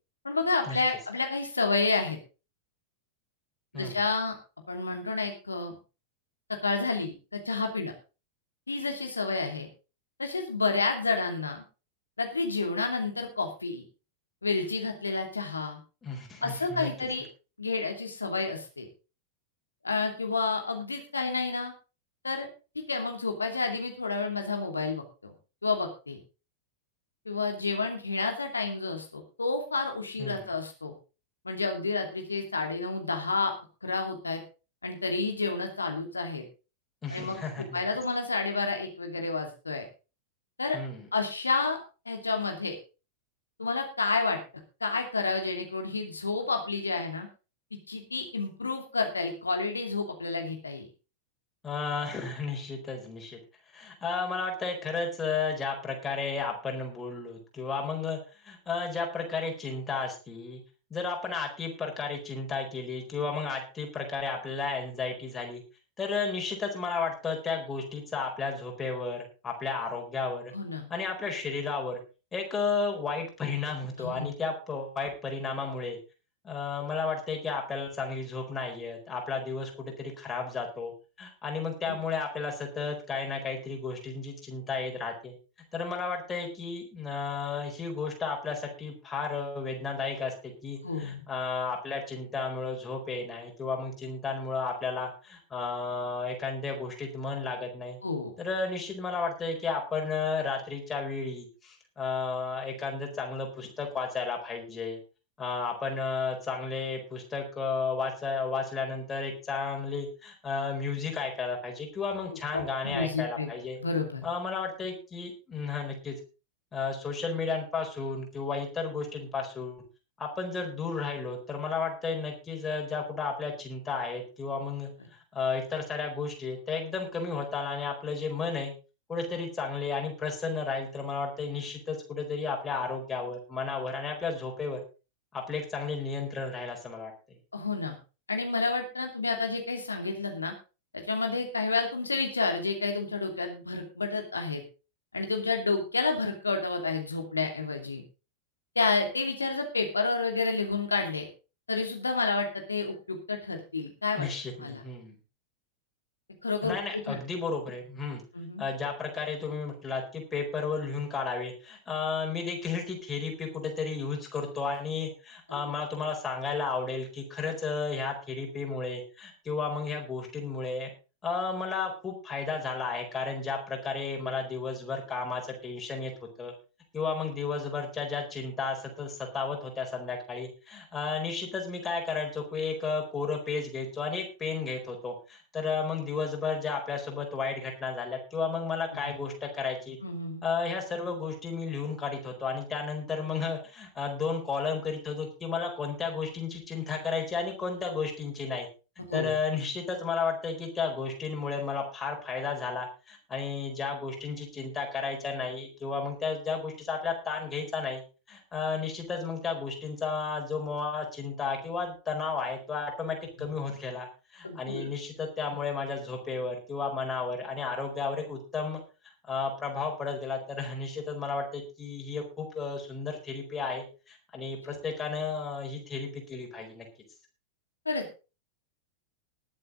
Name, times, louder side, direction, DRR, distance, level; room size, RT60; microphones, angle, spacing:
voice 1, 0.2-2.2 3.7-4.3 4.7-5.8 6.6-7.9 8.7-9.7 10.2-11.6 12.2-13.8 14.4-15.8 16.4-17.2 17.6-18.9 19.8-21.7 22.2-22.5 22.9-25.3 25.6-26.2 27.2-30.9 31.4-33.5 33.8-34.4 34.8-36.4 37.1-39.9 40.6-40.8 41.1-41.8 42.1-42.8 43.6-44.4 44.8-47.3 47.9-50.9 70.5-70.9 74.0-74.3 81.9-82.0 90.8-91.3 98.0-98.3 112.5-113.5 113.8-114.2 137.5-138.0 138.3-140.5 140.9-144.6 145.1-148.0 148.7-151.3 151.7-154.3 154.6-154.8 156.4-157.2 158.3-158.6 165.5-165.6 189.0-189.1 190.0-190.4 199.1-199.3 214.4-214.9 227.8-228.1, left 4 dB, 80° left, 4 dB, 2.7 m, -30 dB
voice 2, 16.0-16.9 30.2-30.5 37.0-37.8 40.7-41.1 51.6-53.4 53.7-60.6 60.9-65.6 66.0-70.5 70.9-72.0 72.3-76.0 76.4-85.4 85.7-98.0 98.4-105.0 105.4-113.8 114.2-116.2 116.7-119.8 120.2-124.9 125.3-128.7 129.1-134.8 135.3-137.1 154.1-155.2 156.6-158.2 158.6-170.9 171.2-176.1 176.4-176.5 176.9-190.0 190.4-198.7 199.1-208.0 208.3-218.8 219.3-226.9, left 4 dB, 20° left, 1 dB, 4.4 m, -33 dB
20.5 x 7.6 x 3.9 m, 0.32 s
figure-of-eight pair, 90°, 0 cm